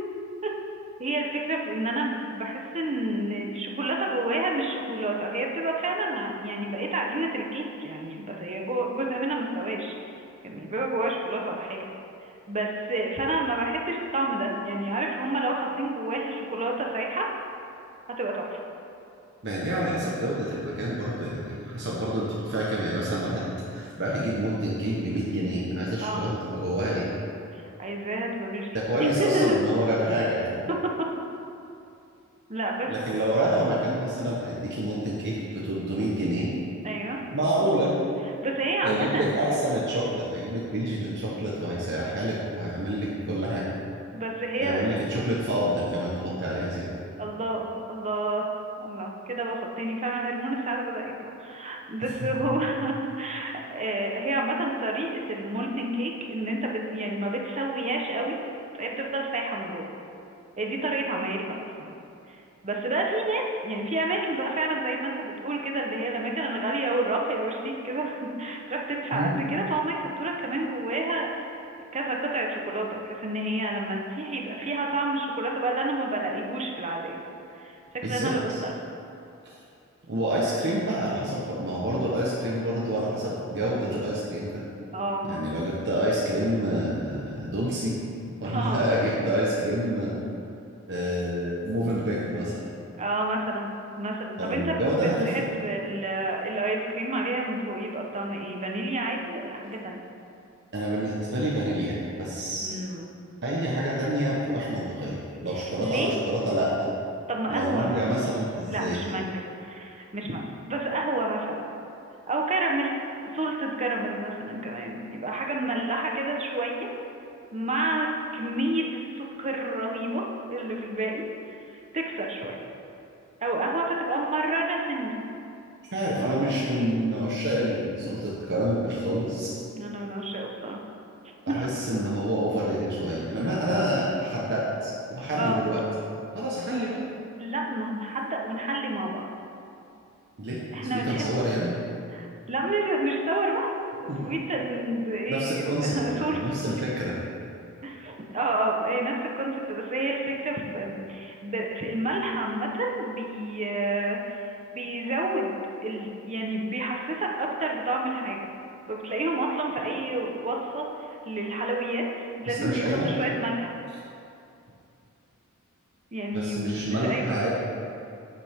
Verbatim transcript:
هي الفكرة في ان انا بحس ان الشوكولاتة جواها مش شوكولاتة، هي بتبقى فعلا يعني بقيت عجينة الكيك يعني، بس هي جوه جزء منها مستواش يعني مش بيبقى جواها شوكولاتة ولا حاجة، بس فانا ما بحبش الطعم ده يعني. عارف هما لو حاطين جواها شوكولاتة سايحة هتبقى تحفة. ما هي دي على حسب جودة المكان برضه، يعني حسب برضه أنتِ بتدفعي كام، يعني مثلًا واحد رايح يجيب molten cake بمية جنيه عايز الشوكولاتة اه، تبقى جواها إيه؟ عايزاها تبقى ده ميرفي. كويس أصلًا إن هو جاب حاجة يعني. لا لكن بس. لو رايحة مكان مثلًا هيدّيكِ molten cake بتلتمية جنيه ايوه معقولة، بس هي هيجيب لِك عامة. أحسن chocolate، هيجيب لِك Belgian chocolate وهيسيّحها لِك وهيعمل لِك كل حاجة، بس هيعمل هي لِك الchocolate fountain كمان تحطّي عليها زيادة. الله الله الله كده بسطتني فعلا، هرمون السعادة بدأ يطلع. بس هو آه، هي عامة طريقة المولتن كيك ان انت بت يعني ما بتسويهاش قوي، فهي بتفضل سايحة من جوه. هي دي طريقة عمايلها اصلا. بس بقى في ناس يعني في اماكن بقى فعلا زي ما انت بتقول كده، اللي هي الاماكن الغالية والراقية والشيك كده تروح تدفع قد كده، فهم يحطوا لك كمان جواها كذا قطعة شوكولاتة، بحيث ان هي لما تسيح يبقى فيها طعم الشوكولاتة بقى اللي انا ما بلاقيهوش في العادية. شكل انا اللي بالضبط. بختاره. وآيس كريم بقى على حسب بقى، ما هو برضه الآيس كريم برضه على حسب جودة الآيس كريم ده، اه يعني لو جبت آيس كريم آآ دولسي اه والّا جبت آيس كريم آآ موفنبيك مثلًا، اه مثلا مثلا طب انت فالجودة بتحب هتفرق. ال- الايس كريم عليها من فوق يبقى بطعم ايه؟ فانيليا عادي ولا حاجة تانية؟ أنا بالنسبة لي فانيليا، بس امم أي حاجة تانية ما بتبقاش منطقية، لو شوكولاتة على ليه؟ شوكولاتة لأ، طب ما لو قهوة مانجا مثلا. مثلًا لا مش إزاي؟ مانجا، مش مانجا بس قهوة مثلا، او كراميل، سولتد كراميل مثلا كمان يبقى حاجة مملحة كده شوية مع كمية السكر الرهيبة اللي في الباقي تكسر شوية، او قهوة فتبقى ممررة سنة. مش عارف، أنا مش من عشاق الsalted caramel خالص، انا من عشاق بصراحة. باحس إن هو overrated شوية، إنما أنا حدّقت وحالي اه دلوقتي، خلاص أحلّي بقى. لا ما هنحدق ونحلي مع بعض. ليه؟ احنا sweet and بنحب. sour يعني؟ لا مش مش صور بقى، سويت اند نفس ايه الconcept سول. يعني، نفس الفكرة. اه اه هي نفس الكونسيبت، بس هي الفكرة في ب- في الملح عامة بي بيزود ال... يعني بيحسسك أكتر بطعم الحاجة، فبتلاقيهم أصلا في أي وصفة للحلويات بس ده لازم مش أي بيحطوا شوية ملح. ملح، يعني بس مش مش ملح أي. عادي.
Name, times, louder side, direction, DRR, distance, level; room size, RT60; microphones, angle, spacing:
voice 1, 1.0-10.1 10.4-11.9 12.5-17.3 18.2-18.6 26.0-26.2 27.8-28.8 29.2-29.6 30.8-31.1 32.5-32.9 36.8-37.2 38.4-39.3 44.1-44.9 47.2-48.5 48.8-51.1 51.4-58.4 58.8-59.9 60.6-61.9 62.6-71.3 71.9-77.2 77.6-78.5 84.9-85.3 88.4-88.8 93.0-100.0 102.6-103.1 105.5-106.2 107.3-108.0 108.7-111.6 112.3-112.9 113.2-116.9 117.5-120.2 120.5-121.2 121.9-122.6 123.4-125.2 129.7-130.8 131.5-131.6 135.3-135.6 137.4-139.2 140.7-141.3 142.1-143.7 144.0-146.4 147.8-154.5 154.7-155.5 155.8-158.4 158.9-163.7 166.1-167.3, right 2 dB, 35° right, 1 dB, 1.1 m, -29 dB
voice 2, 19.4-27.1 28.7-30.5 32.9-36.5 37.3-38.0 38.8-43.6 44.6-46.9 52.4-52.5 69.1-69.4 78.0-78.6 80.1-84.6 85.3-87.9 88.4-90.2 90.9-92.5 94.4-95.5 100.7-102.7 103.4-106.9 107.5-109.0 125.9-129.5 131.4-135.8 136.3-137.0 140.4-141.7 144.1-144.3 145.3-147.1 162.5-163.2 166.3-167.5, right 1 dB, 55° right, -5 dB, 1.3 m, -28 dB
10.5 x 9.5 x 3.7 m, 2.6 s
head